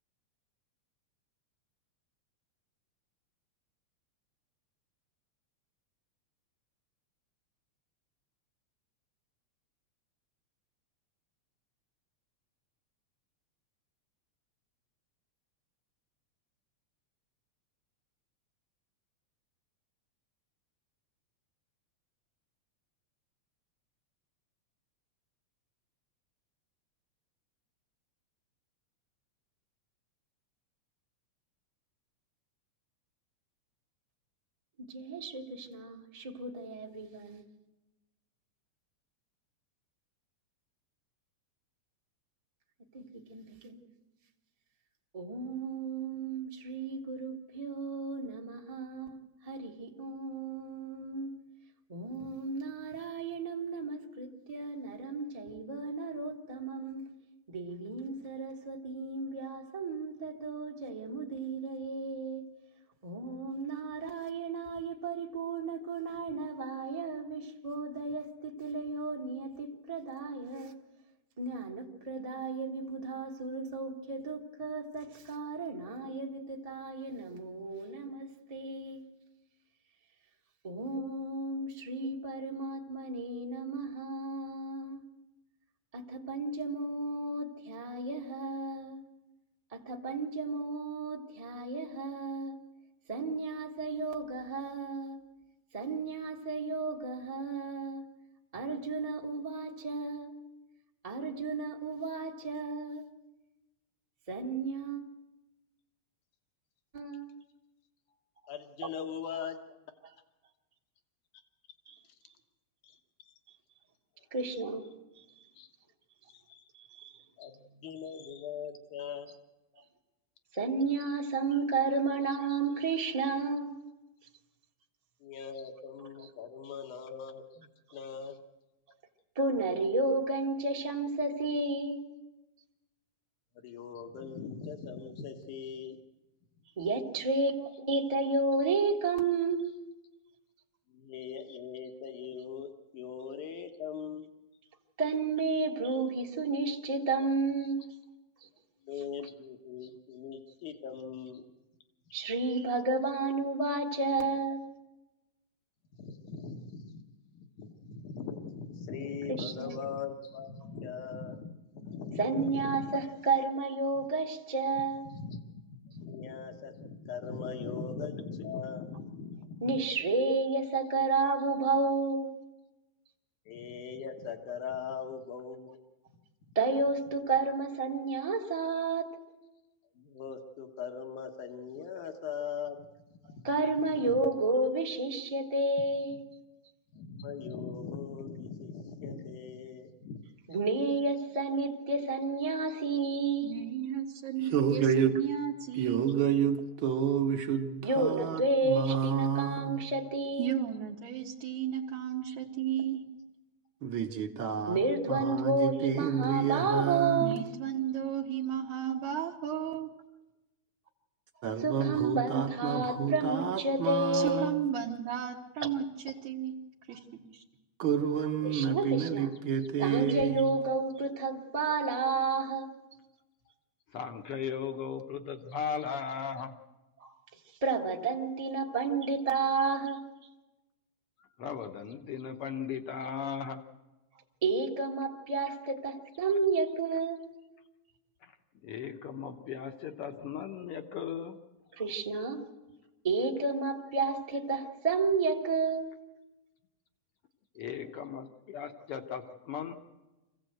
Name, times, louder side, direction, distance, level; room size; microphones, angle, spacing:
voice 1, 34.9-37.4 42.9-43.0 43.3-43.8 45.1-49.2 49.5-51.3 51.9-57.1 57.5-62.4 63.0-70.7 71.4-79.0 80.6-85.0 85.9-89.0 89.7-92.6 93.1-95.2 95.7-98.0 98.5-100.3 101.0-103.0 104.3-105.0 106.9-107.3 114.3-114.8 117.0-117.2 120.6-123.7 129.3-132.0 136.8-139.8 145.0-147.8 152.1-154.7 159.3-159.7 162.2-165.1 169.6-172.3 176.5-179.1 183.4-186.2 190.5-193.5 197.8-200.6 204.7-207.4 211.6-214.6 216.9-217.0 218.4-219.3 219.8-222.7 227.0-227.1 227.6-230.0 234.4-237.2 241.8-242.4 243.0-245.9, right 3 dB, 25° right, 0.8 m, -32 dB
voice 2, 108.5-109.6 112.8-113.0 113.2-113.3 114.5-114.6 115.6-115.7 116.3-116.7 117.4-119.3 125.2-128.4 133.6-136.0 140.9-144.3 148.8-151.4 156.0-163.0 163.9-164.1 165.1-165.4 165.8-169.8 173.5-175.8 176.4-176.5 180.0-182.8 183.1-183.5 183.8-184.2 185.8-186.2 186.9-190.2 190.7-190.8 194.7-194.8 216.1-216.2, left 6 dB, 80° left, 2.8 m, -41 dB
voice 3, 193.4-196.1 200.4-203.0 207.2-209.9 214.1-216.5 216.9-217.4, right 10 dB, 85° right, 2.6 m, -34 dB
voice 4, 194.4-195.1 195.7-199.9 203.8-204.8 205.1-207.4 211.4-214.6 217.8-220.6, right 8 dB, 55° right, 1.5 m, -30 dB
voice 5, 223.9-226.5 231.4-233.6 238.6-241.4 247.5-249.7, left 7 dB, 65° left, 1.6 m, -37 dB
25.5 x 16.0 x 7.9 m
omnidirectional pair, 3.4 m